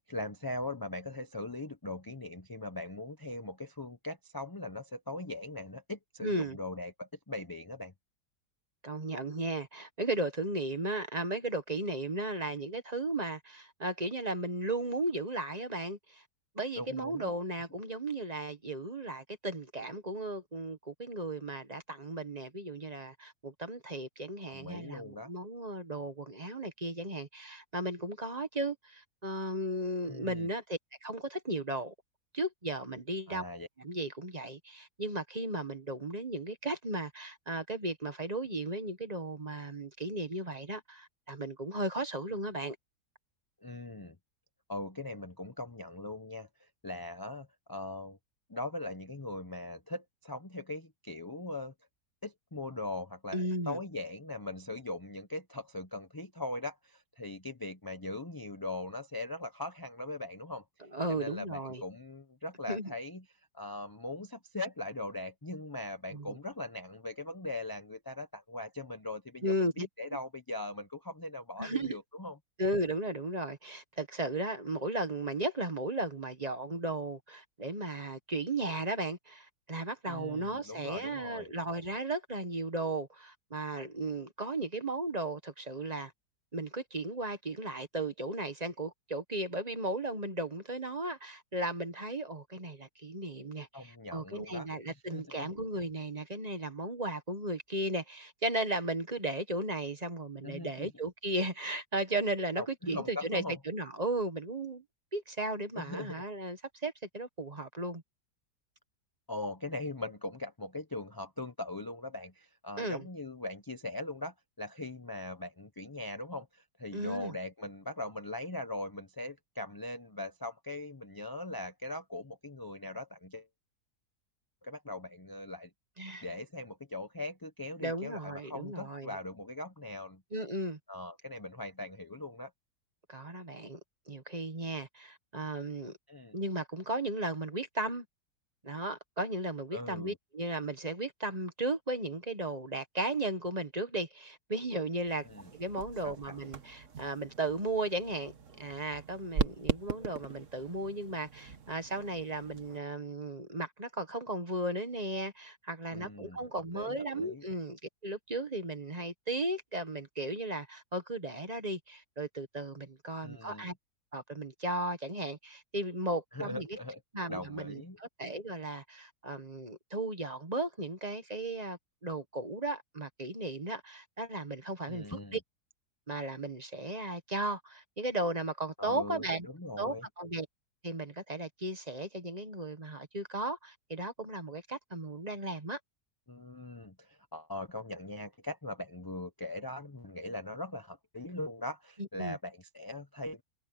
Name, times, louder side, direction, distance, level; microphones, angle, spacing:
voice 1, 0.1-7.9 16.8-17.3 24.5-25.3 30.1-30.5 33.3-33.7 43.6-44.2 44.7-48.2 48.5-51.7 52.2-60.6 61.2-63.2 63.5-72.4 80.1-81.5 93.7-95.5 100.4-100.9 102.6-103.6 105.7-106.2 109.3-123.5 124.6-125.7 126.2-130.2 130.9-132.5 136.1-136.4 139.7-140.2 145.2-145.5 146.0-146.3 155.9-156.4 156.7-157.4 163.2-163.7 166.3-167.0 167.3-168.0 174.9-175.4 178.8-180.1 186.3-193.4, left 2 dB, 20° left, 0.6 m, -40 dB
voice 2, 6.2-6.6 8.8-16.2 16.5-31.9 32.3-33.4 33.8-42.7 53.3-53.8 60.9-61.8 62.7-62.9 66.1-66.3 69.4-69.9 71.6-72.0 72.6-86.1 86.5-104.8 105.1-108.0 112.8-113.0 116.9-117.3 126.0-126.3 127.8-129.1 130.3-130.8 133.1-133.8 134.1-136.0 136.3-138.0 138.6-145.3 145.5-148.3 148.6-163.7 164.1-166.8 167.1-175.4 176.1-179.5 179.8-180.5 180.8-185.8 192.0-192.4, right 2 dB, 25° right, 1.5 m, -35 dB
sound 1, 145.1-152.8, right 5 dB, 50° right, 1.6 m, -39 dB
omnidirectional pair, 1.8 m